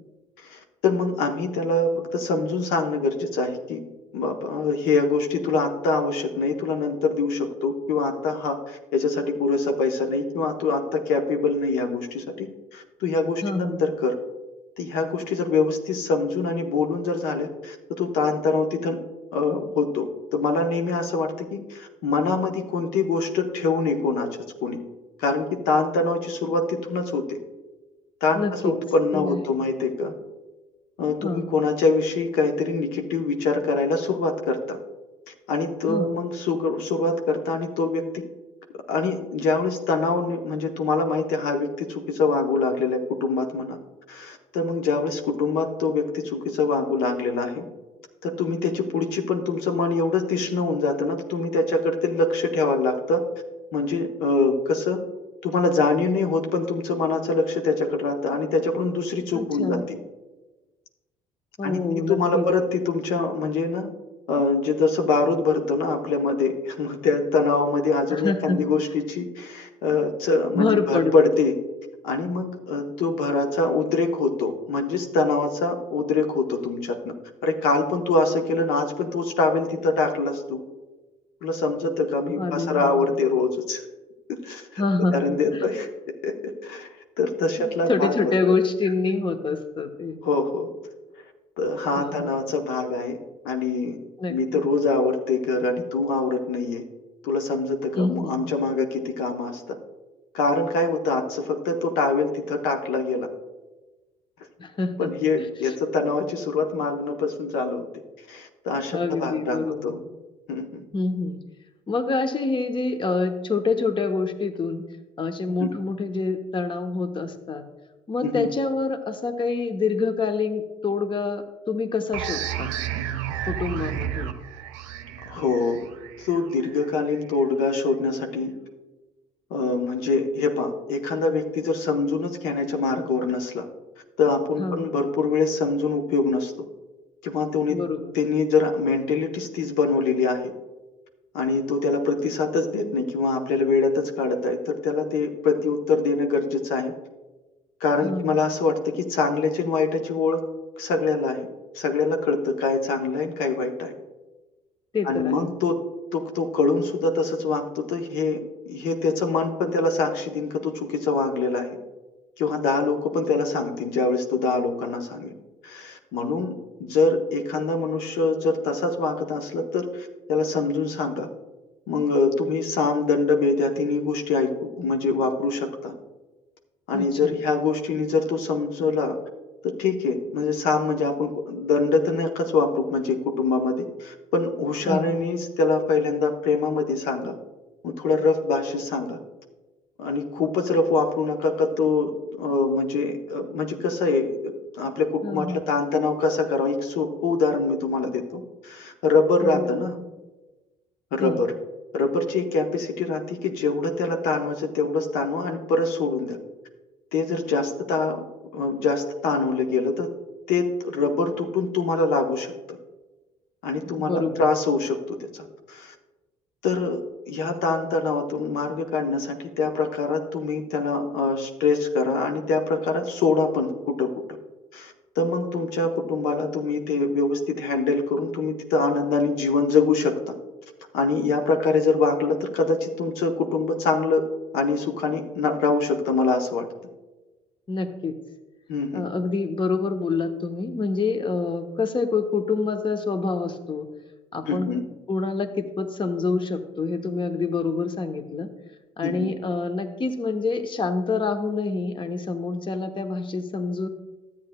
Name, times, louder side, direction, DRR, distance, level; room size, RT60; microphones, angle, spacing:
voice 1, 0.4-3.8 4.1-14.2 14.8-19.0 19.3-20.1 20.3-24.3 24.6-24.8 25.2-27.4 28.2-30.1 31.0-34.8 35.5-38.0 38.9-43.8 44.1-47.6 48.2-53.2 53.7-55.0 55.4-60.0 61.6-61.8 62.1-63.9 64.3-71.6 72.0-77.1 77.4-80.6 81.4-83.8 84.3-84.8 85.1-85.9 86.2-86.9 87.2-88.1 88.5-88.6 90.2-90.7 91.6-93.2 93.4-94.0 94.3-96.8 97.2-99.8 100.3-103.3 105.0-107.8 108.3-110.0 110.5-110.8 115.6-115.7 118.2-118.5 125.3-125.8 126.2-128.5 129.5-133.7 134.2-136.5 137.2-137.8 138.1-140.5 141.3-146.9 147.8-150.4 150.8-151.5 151.7-153.9 155.0-155.8 156.1-158.4 158.7-161.8 162.4-165.3 165.6-166.5 166.8-171.3 171.9-174.5 174.8-175.9 176.9-179.2 179.6-187.4 187.8-189.2 190.0-192.1 192.4-200.0 201.1-201.5 201.9-206.4 207.1-208.2 208.5-210.1 210.5-212.8 213.6-215.9 216.6-217.0 217.3-224.1 224.7-230.2 230.9-234.3 234.5-236.7 238.7-239.1 244.5-244.8 249.0-249.3, left 4 dB, 70° left, 4 dB, 0.9 m, -24 dB
voice 2, 13.4-13.8 28.3-28.8 29.1-29.5 31.2-31.5 35.9-36.1 59.3-59.8 61.6-62.5 68.1-68.6 70.5-71.1 82.4-83.2 84.8-85.6 87.6-90.2 92.0-92.3 94.2-94.6 97.9-98.5 104.6-105.1 105.4-105.8 108.9-110.0 110.9-111.4 111.9-114.8 115.2-117.6 118.1-122.7 123.5-124.3 134.6-134.8 137.7-138.1 148.0-148.4 154.9-155.5 176.9-177.4 184.8-185.2 195.2-195.6 199.4-199.7 201.2-201.4 213.8-214.5 237.7-238.2 238.9-243.9 244.3-244.7 245.1-248.5 249.0-253.9, left 4 dB, 30° left, 8 dB, 0.9 m, -26 dB
sound 1, 122.1-127.5, right 11 dB, 75° right, 0.6 m, -32 dB
13.5 x 8.6 x 2.2 m, 1.1 s
hypercardioid pair, 55°, 16 cm